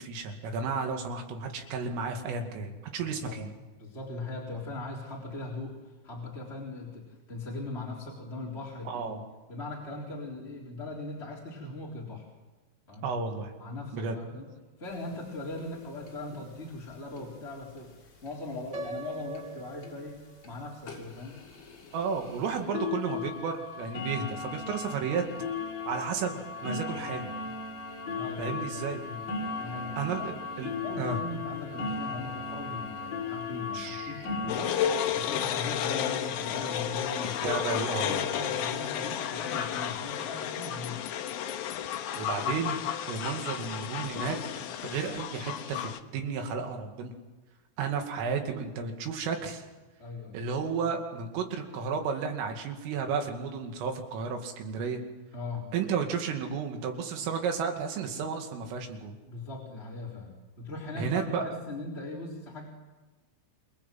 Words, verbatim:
فيشه يا جماعه لو سمحتوا ما حدش يتكلم معايا في ايا كان، ما حدش يقول لي اسمك ايه. بالظبط، ده حقيقة بتبقى فعلا عايز حبة كده هدوء، حبة كده فاهم، ت- تنسجم مع نفسك قدام البحر ب- اه بمعنى الكلام كده بالايه بالبلدي، ان انت عايز تشوي همومك للبحر، فاهم؟ اه والله مع نفسك بجد. كده فعلا. يعني انت بتبقى جاي منك اوقات فعلا تنطيط وشقلبه وبتاع، بس معظم الوقت يعني معظم الوقت بتبقى عايز بقى ايه مع نفسك كده، فاهم؟ اه والواحد برضو كل ما بيكبر يعني بيهدى، فبيختار سفريات على حسب مزاجه الحالي. اه ده فاهمني حقيقة. ازاي؟ ده حقيقة. انا ال... ال... وكمان كمان اه انت عندك المشكله ان انت تخرج الحاجتين، يعني اكيد السفريه سفريه حلوه وسفريه رومانسيه يا وبتاع، بل اه وسفريه رومانسيه وبتاع، بس المشكله بقى ايه النجوم. وبعدين منظر النجوم هناك غير اي حته في الدنيا خلقها ربنا. انا في حياتي انت بتشوف شكل ايوه اللي هو من كتر الكهرباء اللي احنا عايشين فيها بقى في المدن، سواء في القاهره وفي اسكندريه، اه انت ما بتشوفش النجوم. انت بتبص في السماء كده ساعات تحس ان السماء اصلا ما فيهاش نجوم. بالظبط، دي حقيقه فعلا. بتروح هناك بقى هناك بقى بتحس ان انت ايه، بص حاجه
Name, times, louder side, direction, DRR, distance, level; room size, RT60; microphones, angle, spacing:
voice 1, 0.0-3.5 8.9-9.2 13.0-13.5 13.9-14.4 21.9-25.3 25.9-27.3 28.4-29.0 30.0-30.7 31.0-31.2 33.7-34.3 37.4-38.3 42.2-42.8 43.1-44.4 44.8-47.1 47.8-49.6 50.3-55.0 55.7-59.1 61.0-61.6, right 5 dB, 85° right, 4 dB, 5.0 m, -33 dB
voice 2, 3.0-3.4 3.8-5.8 6.0-9.1 9.5-12.3 12.9-13.1 13.6-14.5 14.8-20.2 20.4-21.4 28.1-29.3 29.6-30.0 30.8-34.9 35.1-37.4 37.8-41.0 50.0-50.5 55.3-55.7 59.3-62.7, left 2 dB, 15° left, -4 dB, 3.5 m, -39 dB
Old wall clock, 14.9-15.0 15.3-15.4 15.5-15.7 16.1-16.4 17.2-17.3 17.8-17.9 18.3-18.4 18.7-18.8 19.4-19.5 19.8-20.0 20.4-20.5 20.8-34.6, left 4 dB, 35° left, 7.5 m, -37 dB
Piano, 18.7-20.7, right 2 dB, 40° right, 1.7 m, -41 dB
sound 1, 34.5-46.0, left 10 dB, 70° left, 2.3 m, -32 dB
27.5 x 26.0 x 7.7 m, 1.2 s
omnidirectional pair, 5.7 m